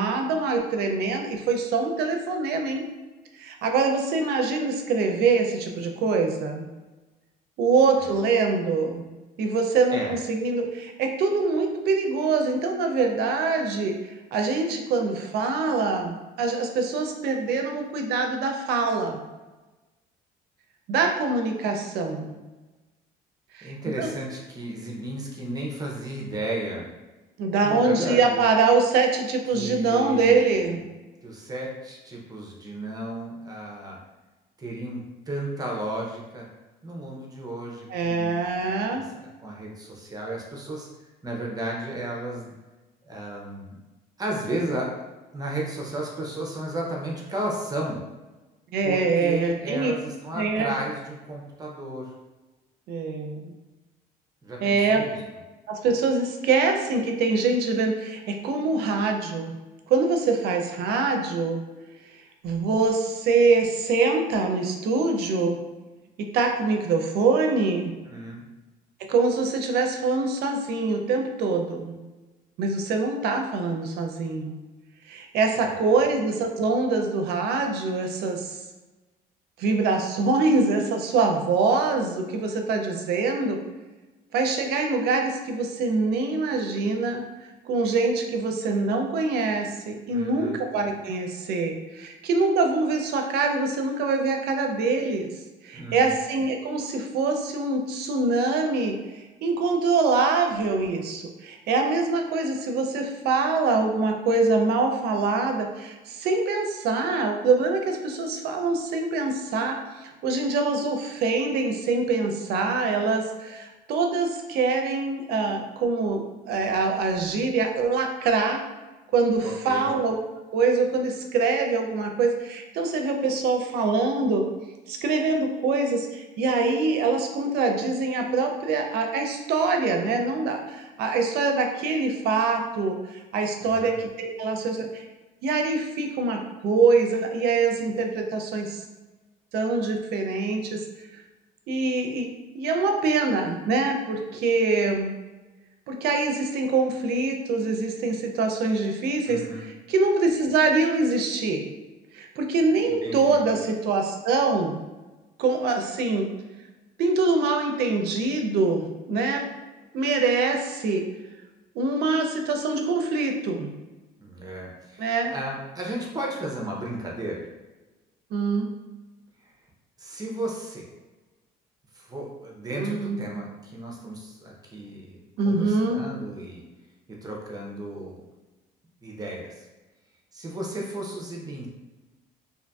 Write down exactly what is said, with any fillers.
um tremendo, e foi só um telefonema, hein? Agora você imagina escrever esse tipo de coisa? O outro lendo e você não É. conseguindo. É tudo muito perigoso. Então, na verdade, a gente quando fala, as as pessoas perderam o cuidado da fala, da comunicação. É Então, interessante que Zilinski nem fazia ideia, da na onde ia verdade, parar os sete tipos de não que dele. que os sete tipos de não, ah, teriam tanta lógica no mundo de hoje com as É. com a rede social e as pessoas, na verdade, elas, hã, às vezes, a na rede social as pessoas são exatamente o que elas são, É é porque é, tem elas isso estão também, né? atrás de um computador. É. Já pensou É, nisso? as pessoas esquecem que tem gente vendo. É como o rádio. Quando você faz rádio, você senta no estúdio e tá com o microfone, Uhum. é como se você estivesse falando sozinho o tempo todo, mas você não tá falando sozinho. Essa É. coisa, essas ondas do rádio, essas vibrações, essa sua voz, o que você está dizendo, vai chegar em lugares que você nem imagina, com gente que você não conhece e nunca Uhum. vai conhecer, que nunca vão ver sua cara e você nunca vai ver a cara deles. É Uhum. assim, é como se fosse um tsunami incontrolável isso. É a mesma coisa se você fala alguma coisa mal falada, sem pensar. O problema é que as pessoas falam sem pensar. Hoje em dia elas ofendem sem pensar, elas todas querem, hã, como, eh, a a gíria, lacrar quando Ok. falam alguma coisa ou quando escreve alguma coisa. Então você vê o pessoal falando, escrevendo coisas, e aí elas contradizem a própria a a história, né, não da a a história daquele fato, a história que Uhum. tem relações e aí fica uma coisa, e aí as interpretações tão diferentes. E e e é uma pena, né, porque porque aí existem conflitos, existem situações difíceis Uhum. que não precisariam existir, porque nem Entendi. toda situação com assim, nem todo mal-entendido, né, merece uma situação de conflito, É. né. Ah, a gente pode fazer uma brincadeira? Hum. Se você for dentro do Hum. tema que nós estamos aqui Uhum. conversando e e trocando ideias, se você fosse o Zilin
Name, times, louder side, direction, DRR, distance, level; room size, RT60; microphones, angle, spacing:
voice 1, 0.0-2.8 3.4-6.7 7.6-9.0 9.4-19.2 20.9-22.3 23.5-24.1 27.4-30.8 37.9-39.0 48.7-49.9 50.3-50.7 52.9-53.5 54.6-55.0 55.7-59.5 59.9-61.6 62.4-65.6 66.3-67.9 69.1-71.9 72.6-74.5 75.1-78.6 79.6-83.6 84.3-87.2 87.7-95.3 95.6-118.6 119.1-120.2 120.5-124.4 124.9-135.1 135.4-138.8 139.5-140.8 141.7-145.1 145.9-151.6 152.1-154.8 155.4-156.3 157.0-159.4 159.9-161.0 161.7-163.7 165.0-165.3 168.3-168.7 172.7-173.2 175.4-176.0, right 4 dB, 75° right, 4 dB, 0.4 m, -24 dB
voice 2, 23.6-26.9 27.6-28.4 29.5-30.9 31.2-34.0 34.6-36.5 36.8-40.9 41.2-42.5 43.0-43.8 44.2-44.9 45.3-48.0 48.8-52.1 54.4-55.1 68.0-68.5 75.6-75.7 90.1-90.6 95.7-96.1 119.4-119.9 133.6-133.9 149.3-149.6 152.8-153.5 164.2-167.5 169.4-169.5 170.0-170.9 171.9-176.6 177.1-178.3 179.0-179.7 180.3-181.7, right 1 dB, 20° right, -1 dB, 0.5 m, -34 dB
2.6 x 2.5 x 2.2 m, 1.2 s
cardioid pair, 110°, 17 cm